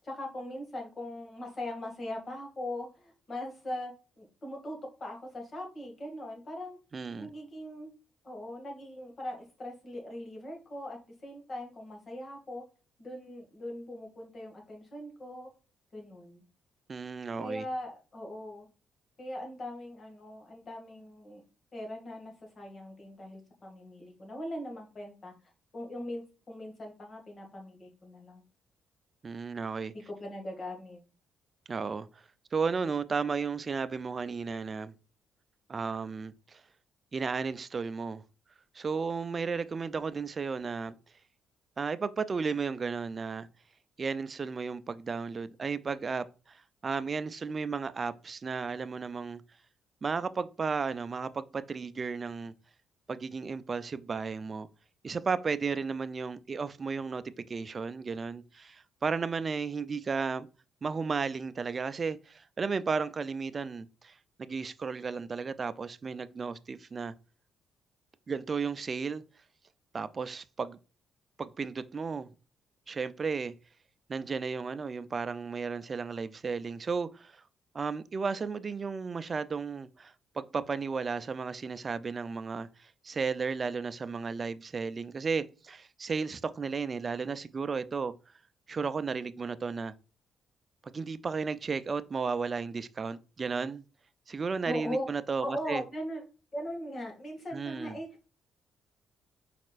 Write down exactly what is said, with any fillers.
Tsaka kung minsan kung masayang-masaya pa ako, mas, ah, tumututok pa ako sa Shopee, gano'n. Parang Mm. nagiging oo, nagiging parang stress li reliever ko at the same time kung masaya ako, dun dun pumupunta yung atensyon ko, gano'n. Hmm, okey. Kaya oo, kaya ang daming ano, ang daming pera na nasasayang din dahil sa pamimili ko na wala namang kuwenta. Kung yung mins kung minsan pa nga pinapamigay ko na lang. Hmm, okey. 'Di ko pa nagagamit. Oo. So ano 'no, tama yung sinabi mo kanina na, um, ina-uninstall mo. So mairerekomenda ko din sa'yo na, ah, ipagpatuloy mo yung gano'n na i-uninstall mo yung pag-download ay pag-app, um, i-uninstall mo yung mga apps na alam mo namang makakapagpa-ano, makakapagpa-trigger ng pagiging impulsive buying mo. Isa pa, puwede rin naman yung i-off mo yung notification, gano'n. Para naman, eh, hindi ka mahumaling talaga kasi alam mo yun, parang kalimitan nag-i-scroll ka lang talaga tapos may nag-notif na ganito yung sale, tapos 'pag pagpindot mo siyempre nandiyan na yung ano, yung parang meron silang live selling. So, um, iwasan mo din yung masyadong pagpapaniwala sa mga sinasabi ng mga seller lalo na sa mga live selling kasi sales talk nila yun, eh, lalo na siguro ito, sure ako narinig mo na 'to na 'pag hindi pa kayo nag-checkout mawawala yung discount, gano'n? Siguro Oo, narinig mo na 'to oo, kasi gano'n gano'n nga. Minsan pa nga, hmm. eh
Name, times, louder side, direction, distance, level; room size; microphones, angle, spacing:
voice 1, 0.0-6.8 7.1-7.9 8.2-12.6 13.0-15.5 15.9-16.4 17.4-18.7 19.2-21.4 21.7-28.4 30.1-31.0 94.6-95.1 95.4-96.2 96.5-98.1, left 1 dB, 40° left, 2.1 m, -40 dB
voice 2, 6.9-7.3 16.9-17.6 29.2-29.9 31.7-32.1 32.5-34.9 35.7-36.6 37.1-38.2 38.7-41.0 41.8-43.5 44.0-49.4 50.0-52.5 53.1-54.7 55.0-60.5 60.8-67.1 68.3-69.3 69.9-70.8 71.4-72.3 72.9-73.5 74.1-77.4 77.7-88.1 88.7-89.9 90.8-93.8 94.3-95.8 97.5-98.0, right 5 dB, 35° right, 0.4 m, -34 dB
5.0 x 4.2 x 2.4 m
cardioid pair, 90°, 0 cm